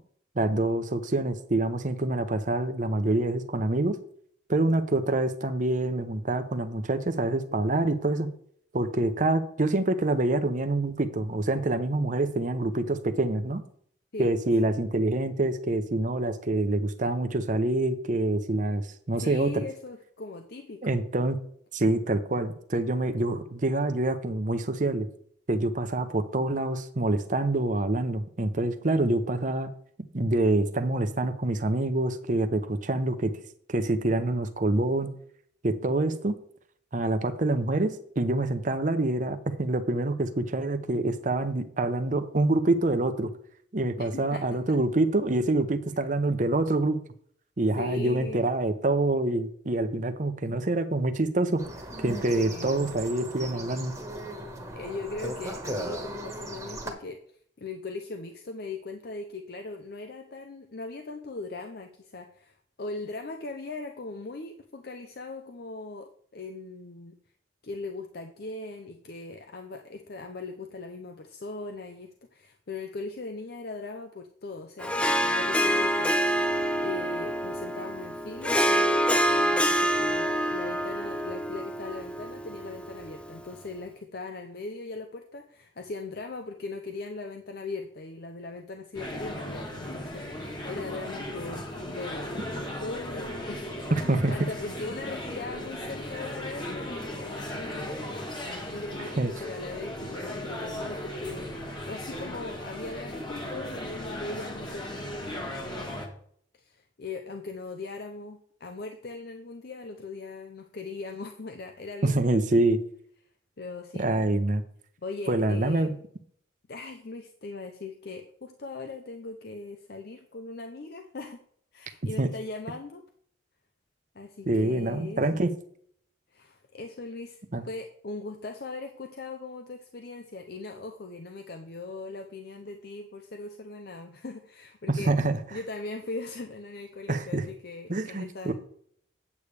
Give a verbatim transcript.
las dos opciones. Digamos, siempre me la pasaba la mayoría de veces con amigos, pero una que otra vez también me juntaba con las muchachas, a veces para hablar y todo eso. Porque cada, yo siempre que las veía reunían un grupito, o sea, entre las mismas mujeres tenían grupitos pequeños, ¿no? Que Sí, si las inteligentes, que si no, las que les gustaba mucho salir, que si las, no sé, sí, otras. eso es como típico. Entonces, sí, tal cual. Entonces yo me, yo llegaba, yo era como muy sociable. Entonces yo pasaba por todos lados molestando o hablando. Entonces, claro, yo pasaba de estar molestando con mis amigos, que reprochando, que, que si tirándonos colbón, que todo esto, a la parte de las mujeres, y yo me sentaba a hablar y era, lo primero que escuchaba era que estaban di- hablando un grupito del otro. Y me pasaba al otro grupito y ese grupito estaba hablando del otro grupo. Y ya yo me Sí, enteraba de todo y, y al final como que no sé, era como muy chistoso que entre todos ahí estuvieran hablando. eh, yo creo que Oaxaca. yo también pasé lo mismo que en el colegio mixto me di cuenta de que, claro, no era tan, no había tanto drama quizá, o el drama que había era como muy focalizado como en quién le gusta a quién y que amba- esta, ambas le gusta a la misma persona y esto, pero en el colegio de niñas era drama por todo, o sea, me acuerdo que eh, nos sentábamos en fila y no sé, pues la ventana, la fila que estaba a la ventana tenía la ventana abierta. Entonces las que estaban al medio y a la puerta hacían drama porque no querían la ventana abierta y las de la ventana se iban riendo. Entonces era drama por, por todo el rato. Hasta porque una nos quedaba muy cerca de la otra y nos empezábamos a pelear. Obviamente, pero a la vez chistoso y gracioso porque así como había drama por todo, también nos veíamos entre amigos y nos peleábamos. Y eh, aunque nos odiáramos a muerte en algún día, el otro día nos queríamos, era, era bien. Sí, Pero sí. ay, no. Pues Oye, la verdad me... eh, ay, Luis, te iba a decir que justo ahora tengo que salir con una amiga y me está llamando. Así Sí, ¿no? que eso. Tranqui. Eso, Luis, fue un gustazo haber escuchado como tu experiencia. Y no, ojo, que no me cambió la opinión de ti por ser desordenado. Porque yo también fui desordenada en el colegio, así que con esa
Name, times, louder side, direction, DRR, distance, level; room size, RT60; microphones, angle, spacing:
voice 1, 0.4-4.0 4.5-8.3 8.7-13.6 14.2-19.6 20.8-21.4 21.7-25.1 25.5-29.7 30.0-33.3 33.7-35.1 35.6-36.4 36.9-43.3 43.7-47.0 47.6-51.6 52.0-53.9 93.9-94.5 99.2-99.3 112.0-112.8 113.9-114.6 115.3-115.9 122.2-122.3 124.5-125.5 127.5-127.7 135.0-135.4 137.1-137.4 137.9-138.5, right 2 dB, 40° right, 9 dB, 0.8 m, -26 dB
voice 2, 19.2-20.9 44.1-44.8 47.8-48.4 52.4-52.9 54.7-57.2 57.6-67.2 67.6-76.5 76.8-91.7 91.9-93.7 94.3-98.0 98.4-105.6 106.5-112.4 113.6-114.3 115.0-116.0 116.7-121.4 121.7-123.0 124.1-125.5 126.3-127.4 127.7-135.1 135.5-138.5, left 3 dB, 55° left, 6 dB, 0.6 m, -39 dB
sound 1, 51.6-56.9, right 1 dB, 15° right, 1.3 m, -37 dB
Harp, 74.8-83.4, equal, 5° left, 0.4 m, -26 dB
Coffee Shop Ambience, 88.9-106.1, left 1 dB, 25° left, 1.5 m, -37 dB
8.4 x 8.4 x 3.3 m, 0.63 s
head